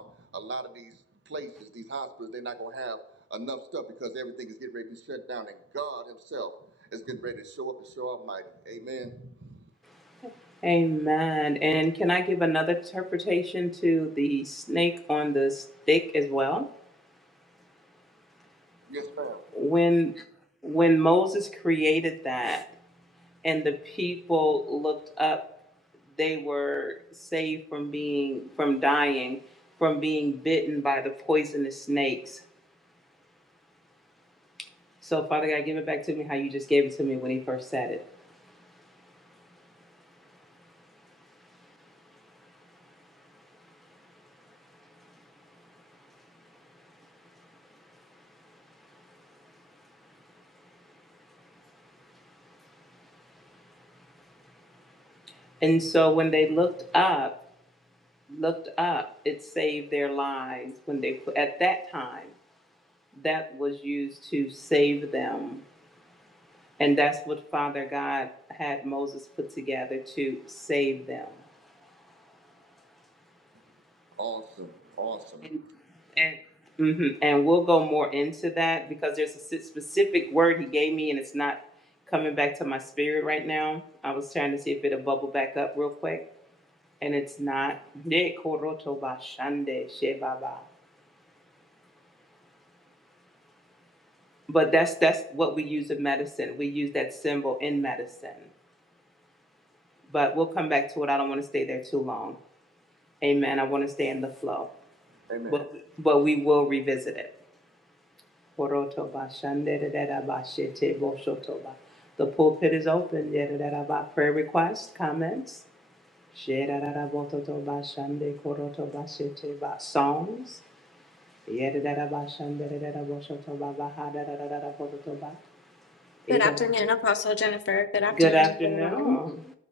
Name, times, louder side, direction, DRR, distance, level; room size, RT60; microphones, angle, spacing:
voice 1, 0.0-3.0 3.3-6.5 6.8-9.7 18.9-19.4 74.1-75.7 105.3-105.6, right 3 dB, 75° right, 10 dB, 0.7 m, -37 dB
voice 2, 10.6-16.7 19.5-20.2 20.6-22.6 23.4-25.4 26.2-29.4 29.8-32.4 35.0-38.0 55.3-55.4 55.6-57.3 58.3-62.3 63.1-65.6 66.8-71.4 76.2-76.4 76.8-81.6 82.1-86.2 87.0-90.6 94.5-98.5 100.1-102.3 103.2-104.7 105.5-105.6 106.0-107.3 108.6-111.7 112.2-115.6 116.3-120.6 121.4-125.4 126.3-126.7 128.2-129.5, equal, ahead, 3 dB, 0.7 m, -27 dB
voice 3, 126.3-129.2, left 5 dB, 75° left, 11 dB, 0.6 m, -26 dB
13.5 x 5.1 x 2.7 m, 0.76 s
head